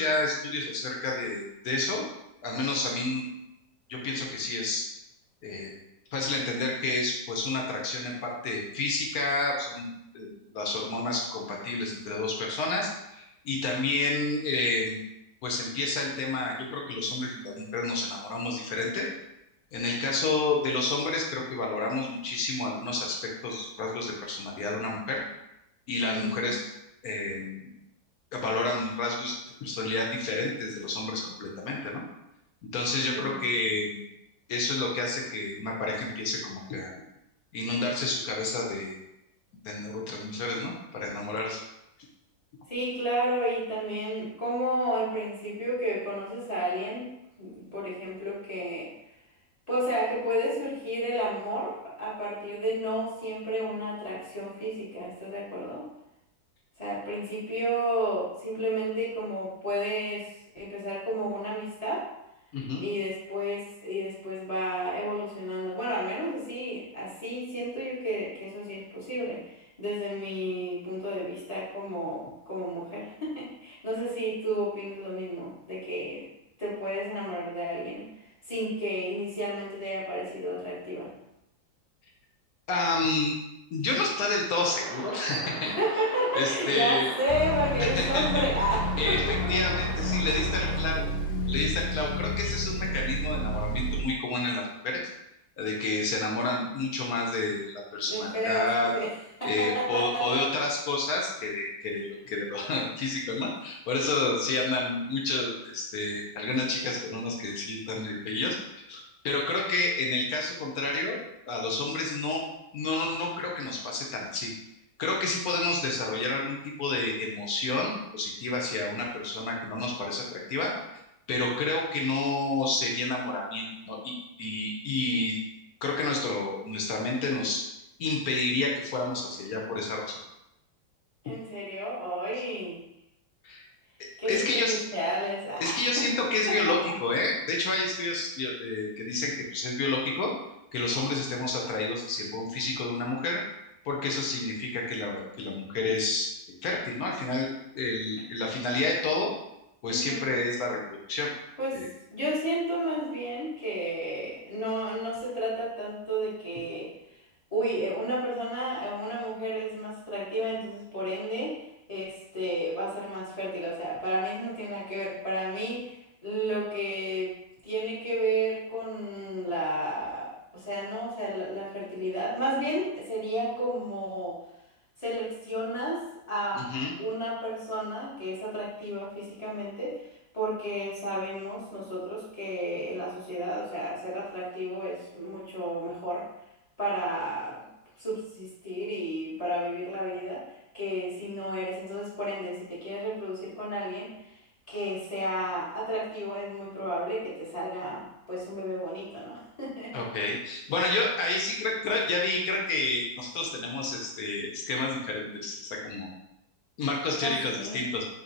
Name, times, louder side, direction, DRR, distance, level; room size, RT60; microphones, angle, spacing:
voice 1, 0.0-2.1 2.4-3.3 3.9-4.8 5.4-5.7 6.1-9.9 10.1-15.0 15.4-19.1 19.7-25.2 25.9-26.7 27.0-27.7 28.3-32.0 32.6-34.1 34.5-36.9 37.5-38.9 39.6-41.6 62.5-62.8 82.7-83.3 83.7-85.7 86.3-87.1 87.8-88.4 89.0-91.1 91.5-95.0 95.6-98.9 99.4-111.2 111.5-112.4 112.7-114.5 115.0-120.7 121.3-125.4 125.8-127.6 128.0-130.2 133.4-133.6 134.3-134.8 135.6-140.3 140.7-143.4 143.8-147.5 147.7-149.3 149.8-151.3 151.7-151.9 176.5-176.9 199.9-206.1 206.8-208.0, left 3 dB, 60° left, -1 dB, 1.1 m, -30 dB
voice 2, 26.0-26.5 33.1-33.5 42.7-47.1 47.4-48.9 49.7-55.9 56.8-62.0 62.8-76.2 76.6-78.0 78.5-81.1 85.6-89.7 98.1-98.7 98.9-99.1 99.4-100.4 131.2-132.8 134.2-136.1 136.5-136.7 149.9-150.2 151.6-151.8 152.1-156.9 157.5-161.6 161.9-167.3 167.6-174.4 175.0-176.7 177.0-180.1 180.3-186.3 186.8-187.7 188.0-194.3 194.7-200.0 207.2-207.8, equal, 25° left, -8 dB, 1.0 m, -32 dB
sound 1, 84.6-90.8, right 3 dB, 65° right, 1.1 m, -38 dB
sound 2, 87.3-94.0, left 1 dB, 90° left, 1.4 m, -30 dB
3.6 x 2.9 x 3.8 m, 0.86 s
omnidirectional pair, 2.1 m